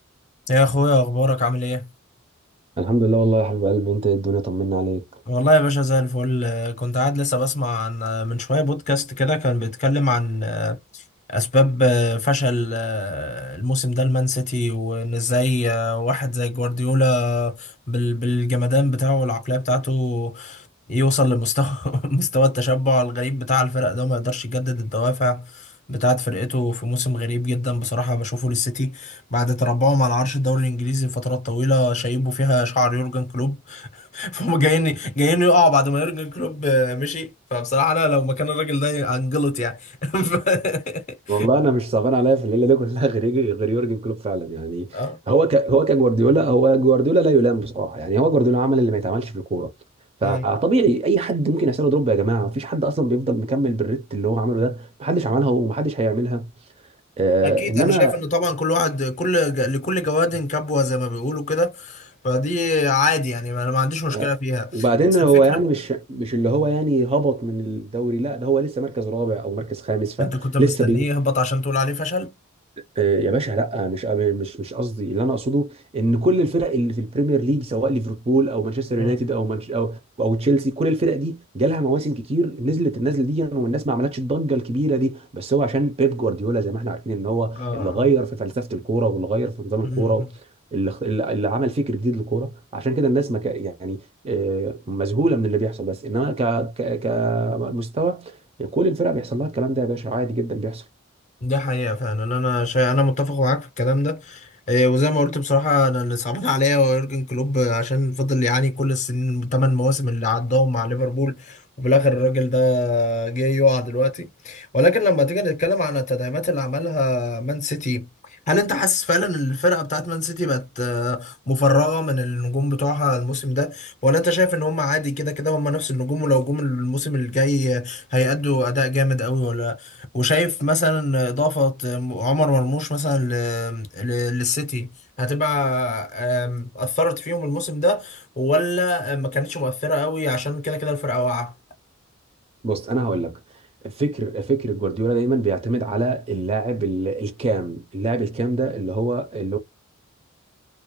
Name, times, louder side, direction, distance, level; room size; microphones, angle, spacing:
voice 1, 0.5-1.9 5.3-11.0 11.3-41.5 44.9-45.2 50.2-50.4 57.4-64.8 65.2-65.6 70.2-72.3 79.0-79.2 87.6-88.1 89.8-90.3 101.4-118.1 118.5-134.9 135.2-141.5, left 2 dB, 35° left, 0.5 m, -22 dB
voice 2, 2.8-5.0 41.3-49.7 50.2-56.5 57.2-58.2 64.1-64.3 64.7-70.3 70.6-71.1 73.0-90.3 90.7-100.8 142.6-143.4 143.8-149.6, right 2 dB, 30° right, 0.4 m, -22 dB
2.2 x 2.1 x 2.9 m
head